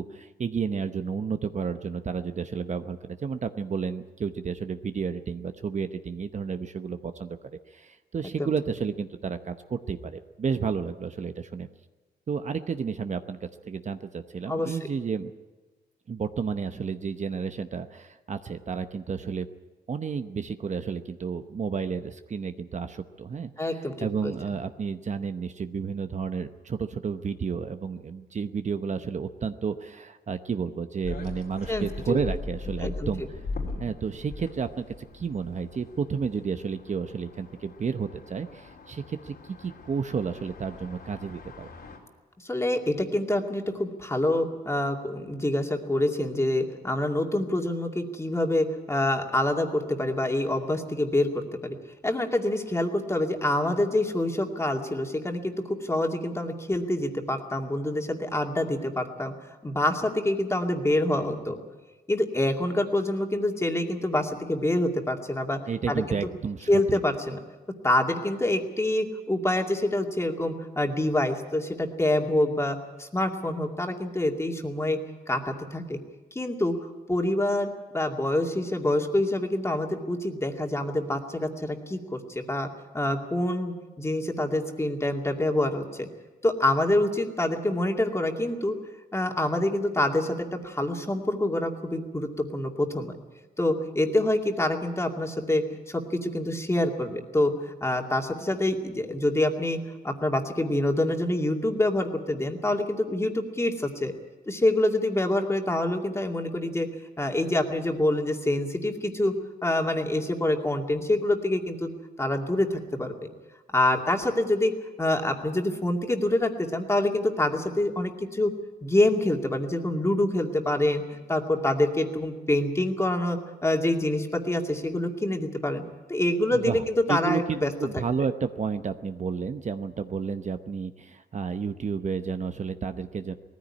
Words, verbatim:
এগিয়ে নেওয়ার জন্য, উন্নত করার জন্য তারা যদি আসলে ব্যবহার করে। যেমনটা আপনি বললেন, কেউ যদি আসলে ভিডিও এডিটিং বা ছবি এডিটিং এই ধরনের বিষয়গুলো পছন্দ করে, তো একদম সেগুলোতে ঠিক। আসলে কিন্তু তারা কাজ করতেই পারে। বেশ ভালো লাগলো আসলে এটা শুনে। তো আরেকটা জিনিস আমি আপনার কাছ থেকে জানতে চাচ্ছিলাম, এই অবশ্যই। যে, যে বর্তমানে আসলে যে জেনারেশনটা আছে তারা কিন্তু আসলে অনেক বেশি করে আসলে কিন্তু মোবাইলের স্ক্রিনে কিন্তু আসক্ত, হ্যাঁ? একদম ঠিক এবং আ বলেছেন। আপনি জানেন নিশ্চয়ই বিভিন্ন ধরনের ছোট, ছোট ভিডিও এবং যে ভিডিওগুলো আসলে অত্যন্ত আ কি বলবো যে মানে মানুষকে ধরে সেনসিটিভ রাখে আসলে একদম একদম। ঠিক। হ্যাঁ, তো সেই ক্ষেত্রে আপনার কাছে কি মনে হয় যে প্রথম এ যদি আসলে কেউ আসলে এখান থেকে বের হতে চায়, সেক্ষেত্রে কি, কি কৌশল আসলে তার জন্য কাজে দিতে পারে? আসলে এটা কিন্তু আপনি একটা খুব ভালো আ জিজ্ঞাসা করেছেন যে, আমরা নতুন প্রজন্মকে কিভাবে আ আলাদা করতে পারি বা এই অভ্যাস থেকে বের করতে পারি। এখন একটা জিনিস খেয়াল করতে হবে যে, আমাদের যেই শৈশবকাল ছিল সেখানে কিন্তু খুব সহজে কিন্তু আমরা খেলতে যেতে পারতাম, বন্ধুদের সাথে আড্ডা দিতে পারতাম। বাসা থেকে কিন্তু আমাদের বের হওয়া হতো। কিন্তু এখনকার প্রজন্ম কিন্তু চাইলেই কিন্তু বাসা থেকে বের হতে পারছে না বা এইটা তারা কিন্তু কিন্তু একদম খেলতে সঠিক। পারছে না। তো তাদের কিন্তু একটি উপায় আছে সেটা হচ্ছে এরকম আ ডিভাইস। তো সেটা ট্যাব হোক বা স্মার্টফোন হোক তারা কিন্তু এতেই সময় কাটাতে থাকে। কিন্তু পরিবার বা বয়স হিসা বয়স্ক হিসাবে কিন্তু আমাদের উচিত দেখা যে আমাদের বাচ্চা-কাচ্চারা কি করছে বা আ কোন জিনিসে তাদের স্ক্রিন টাইমটা ব্যবহার হচ্ছে। তো আমাদের উচিত তাদেরকে মনিটর করা কিন্তু আ আমাদের কিন্তু তাদের সাথে একটা ভালো সম্পর্ক গড়া খুবই গুরুত্বপূর্ণ প্রথম এ। তো এতে হয় কি তারা কিন্তু আপনার সাথে সবকিছু কিন্তু শেয়ার করবে। তো আ তার সাথে, সাথে এই যে যদি আপনি আপনার বাচ্চাকে বিনোদনের জন্য YouTube ব্যবহার করতে দেন, তাহলে কিন্তু YouTube Kids আছে। তো সেগুলো যদি ব্যবহার করে তাহলেও কিন্তু আমি মনে করি যে আ এই যে আপনি যে বললেন যে সেনসিটিভ কিছু আ মানে এসে পড়ে কনটেন্ট সেগুলো থেকে কিন্তু তারা দূরে থাকতে পারবে। আর তার সাথে যদি আ আপনি যদি ফোন থেকে দূরে রাখতে চান তাহলে কিন্তু তাদের সাথে অনেক কিছু গেম খেলতে পারেন। যেরকম লুডো খেলতে পারেন, তারপর তাদেরকে একটু পেইন্টিং করানো আ যেই জিনিসপাতি আছে সেগুলো কিনে দিতে পারেন। তো এগুলো দিলে বাহ! কিন্তু তারা এগুলো একটু কিন্তু ব্যস্ত খুব ভালো থাকবে। একটা পয়েন্ট আপনি বললেন। যেমনটা বললেন যে আপনি আ YouTube এ যেন আসলে তাদেরকে যে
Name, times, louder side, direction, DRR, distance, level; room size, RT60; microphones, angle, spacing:
voice 1, 0.0-7.4 7.7-11.7 12.3-15.3 16.1-19.5 19.9-33.2 33.8-34.8 35.1-41.7 65.7-67.0 126.5-126.8 127.1-133.3, right 6 dB, 45° right, 9 dB, 0.9 m, -31 dB
voice 2, 23.6-24.3 31.7-32.2 32.8-33.1 33.6-33.8 42.4-51.8 52.0-59.3 59.6-61.6 62.1-65.6 65.9-66.2 66.7-67.4 67.8-75.0 75.3-76.0 76.3-86.1 86.4-88.8 89.1-93.2 93.6-99.8 100.0-104.1 104.5-106.9 107.2-109.3 109.6-111.9 112.2-113.3 113.7-118.5 118.8-121.0 121.3-125.8 126.1-128.0, left 1 dB, 15° left, 3 dB, 2.3 m, -26 dB
sound 1, 31.0-42.0, left 3 dB, 75° left, 3.8 m, -40 dB
19.0 x 15.0 x 9.8 m, 1.2 s
cardioid pair, 90°, 17 cm